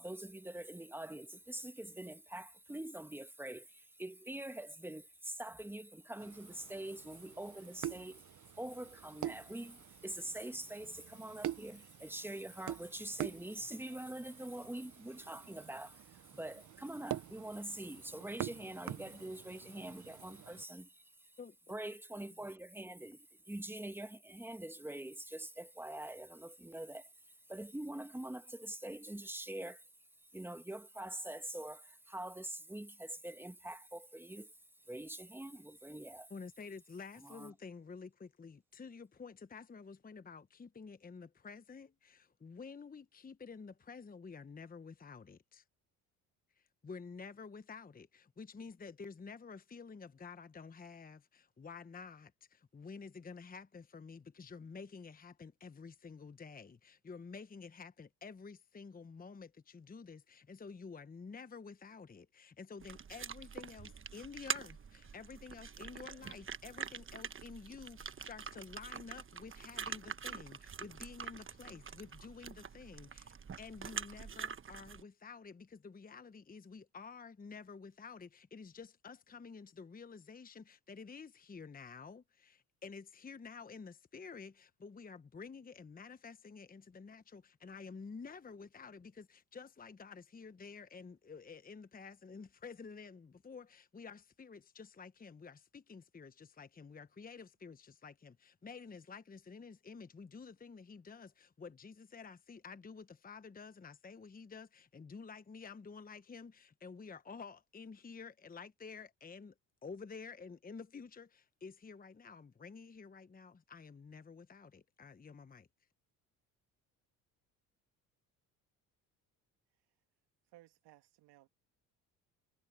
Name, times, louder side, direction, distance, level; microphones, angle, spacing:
voice 1, 0.0-8.2 8.5-21.0 21.7-27.1 27.5-29.8 30.3-34.5 34.9-36.3 37.2-37.5, right 1 dB, 5° right, 1.5 m, -45 dB
sound 1, 6.2-20.7, right 12 dB, 45° right, 0.8 m, -46 dB
voice 2, 21.4-21.8 36.3-45.6 46.5-109.5 109.8-115.7, left 5 dB, 20° left, 1.1 m, -51 dB
sound 2, 62.8-75.0, right 6 dB, 30° right, 1.2 m, -45 dB
voice 3, 120.5-121.5, right 16 dB, 75° right, 2.6 m, -61 dB
supercardioid pair, 70°, 41 cm